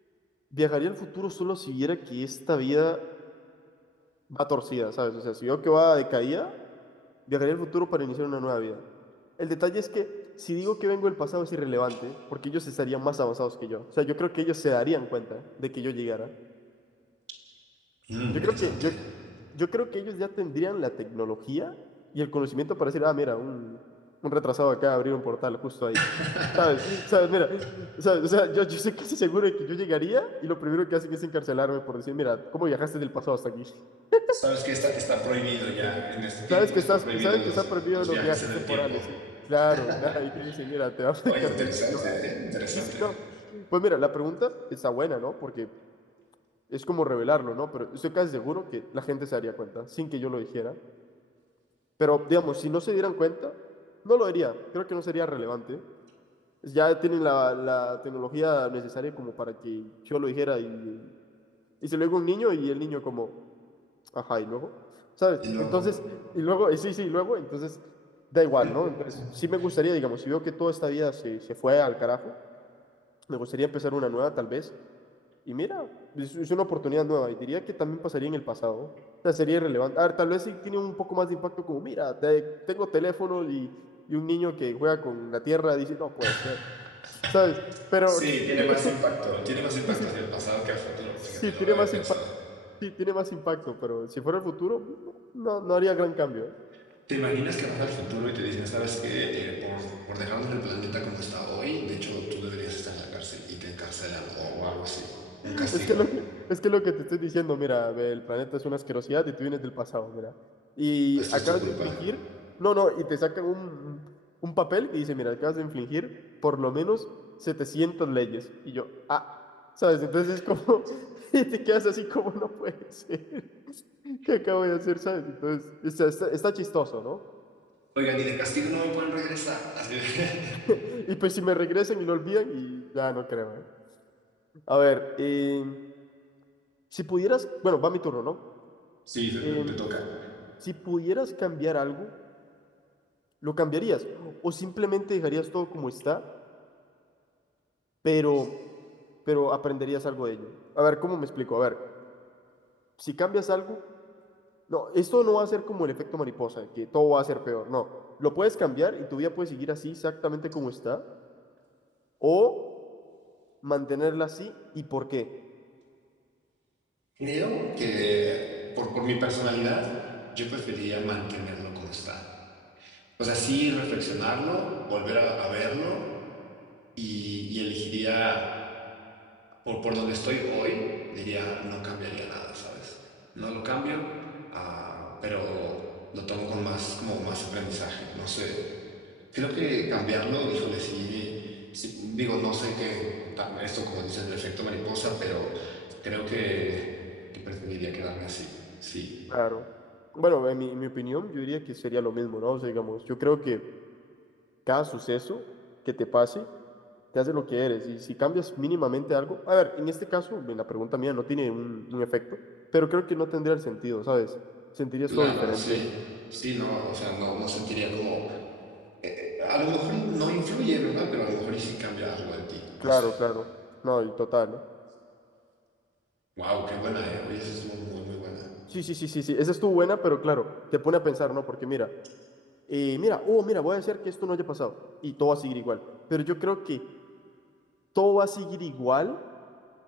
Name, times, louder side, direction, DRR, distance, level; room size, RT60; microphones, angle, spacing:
voice 1, 0.5-3.0 4.3-6.5 7.3-8.8 9.4-10.1 10.4-16.3 18.3-18.9 19.5-21.8 22.1-23.8 24.2-26.0 26.6-33.7 34.1-34.2 36.5-38.4 38.7-39.0 39.5-41.3 41.6-41.7 41.9-42.2 43.0-43.1 43.5-44.5 44.8-45.7 46.7-50.8 52.0-53.5 54.0-55.8 56.6-61.1 61.8-63.3 64.2-64.7 65.2-67.7 68.3-68.9 69.3-72.3 73.3-74.7 75.5-75.9 76.1-78.9 79.2-83.7 84.1-86.6 87.3-87.5 87.9-88.2 88.6-88.7 89.9-90.0 91.4-92.0 92.8-96.5 105.4-106.2 106.5-110.3 110.8-112.2 112.6-114.0 114.4-116.1 116.4-117.0 117.4-119.2 119.8-121.0 121.3-122.7 123.1-123.4 124.0-127.2 130.7-133.6 134.7-135.8 136.9-138.4 139.4-139.7 140.6-142.1 143.4-146.2 148.0-148.5 149.3-151.8 153.0-153.8 154.7-157.9 158.2-161.0 162.2-162.5 163.6-165.3 199.3-199.6 200.1-203.6 204.7-205.4 205.9-206.5 207.1-212.2 212.7-214.3 214.8-215.8 222.8-223.4 223.8-224.6 228.7-230.4 230.7-231.9 232.7-234.7 235.0-235.8 236.1-236.8 238.0-239.2, left 2 dB, 25° left, 14 dB, 0.5 m, -27 dB
voice 2, 18.1-18.9 25.9-27.0 34.4-39.1 39.7-40.2 40.6-40.8 41.3-43.1 65.4-65.8 68.6-68.7 69.1-69.2 86.2-86.6 87.0-87.3 88.1-92.3 97.1-105.1 105.4-106.0 111.1-112.0 127.9-130.6 139.1-140.0 167.2-168.4 168.8-169.9 170.3-172.3 172.8-176.0 177.0-178.5 179.7-180.8 181.1-183.0 183.4-184.0 184.5-185.8 186.1-188.7 189.3-196.9 197.3-198.5 198.8-199.1 215.1-215.9 216.3-218.4 219.0-223.1 226.4-228.5, right 1 dB, 85° right, 1 dB, 3.4 m, -30 dB
29.5 x 14.0 x 9.3 m, 2.5 s
head